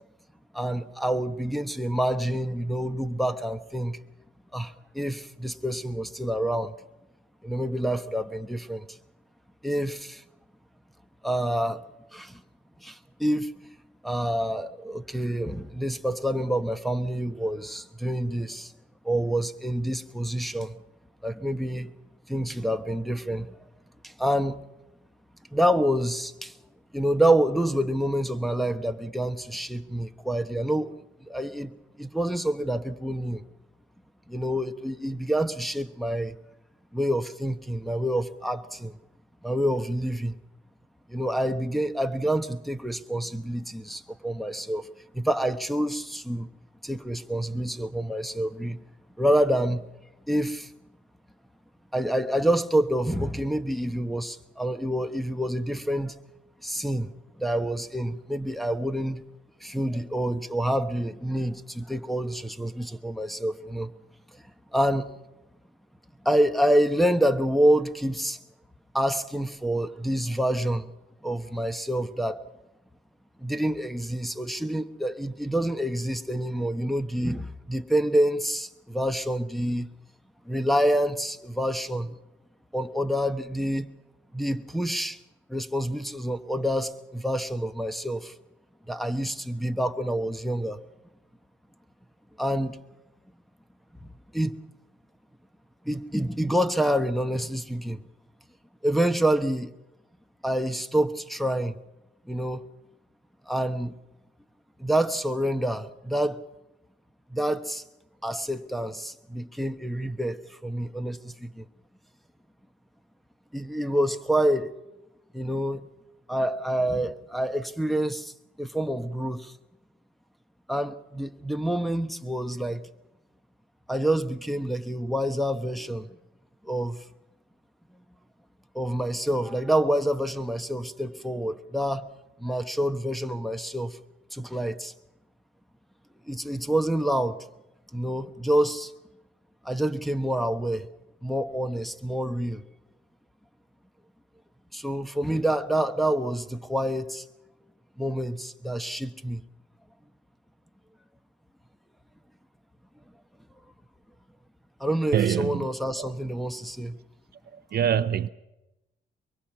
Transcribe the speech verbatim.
and I would begin to imagine, you know, look back and think, ah, if this person was still around, you know, maybe life would have been different. If uh, if uh, okay, this particular member of my family was doing this or was in this position, like maybe things would have been different. And that was, you know, that was, those were the moments of my life that began to shape me quietly. I know I, it, it wasn't something that people knew. You know, it, it began to shape my way of thinking, my way of acting, my way of living. You know, i began i began to take responsibilities upon myself. In fact, I chose to take responsibility upon myself, re- rather than, if I, I, I just thought of, okay, maybe if it was, uh, it was if it was a different scene that I was in, maybe I wouldn't feel the urge or have the need to take all this responsibility upon myself, you know. And I I learned that the world keeps asking for this version of myself that didn't exist, or shouldn't, that it, it doesn't exist anymore. You know, the dependence version, the reliance version on other, the the, the push responsibilities on others version of myself that I used to be back when I was younger. And it it, it, it got tiring, honestly speaking. Eventually I stopped trying, you know. And that surrender, that that acceptance became a rebirth for me, honestly speaking. It, it was quiet, you know. I, I I experienced a form of growth, and the, the moment was like I just became like a wiser version of of myself. Like that wiser version of myself stepped forward. That matured version of myself took light. It, it wasn't loud, you know, just I just became more aware, more honest, more real. So for me, that that that was the quiet moments that shaped me. I don't know Yeah, if yeah, someone else has something they wants to say. yeah. I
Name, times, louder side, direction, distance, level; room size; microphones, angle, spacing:
voice 1, 0.5-4.0 4.5-6.7 7.4-8.9 9.6-10.2 11.2-11.8 12.1-12.4 12.8-13.5 14.0-18.7 19.0-20.8 21.2-21.9 22.3-23.6 24.0-24.6 25.5-26.5 26.9-30.9 31.2-33.4 34.3-36.4 36.9-39.0 39.4-40.4 41.1-44.9 45.1-46.5 46.8-48.8 49.2-49.8 50.3-50.7 51.9-56.1 56.6-57.1 57.4-59.2 59.6-63.9 64.3-64.4 64.7-65.1 66.2-68.4 68.9-70.9 71.2-72.4 73.4-79.9 80.5-82.1 82.7-83.9 84.3-85.2 85.5-88.3 88.9-90.8 92.4-92.8 94.3-94.6 95.8-98.0 98.8-99.7 100.4-101.7 102.3-102.6 103.5-103.9 104.8-106.4 107.3-107.8 108.2-111.6 113.5-114.7 115.3-115.8 116.3-118.3 118.6-119.5 120.7-122.8 123.9-126.1 126.6-127.0 128.7-132.1 132.4-134.0 134.3-134.9 136.3-137.4 137.9-138.9 139.6-140.9 141.2-142.6 144.7-147.2 148.0-149.4 154.8-157.0, right 1 dB, ahead, 1.2 m, -27 dB
voice 2, 155.1-155.5 156.0-156.1 157.7-158.3, right 9 dB, 50° right, 0.7 m, -23 dB
23.5 x 23.0 x 6.0 m
cardioid pair, 90°, 20 cm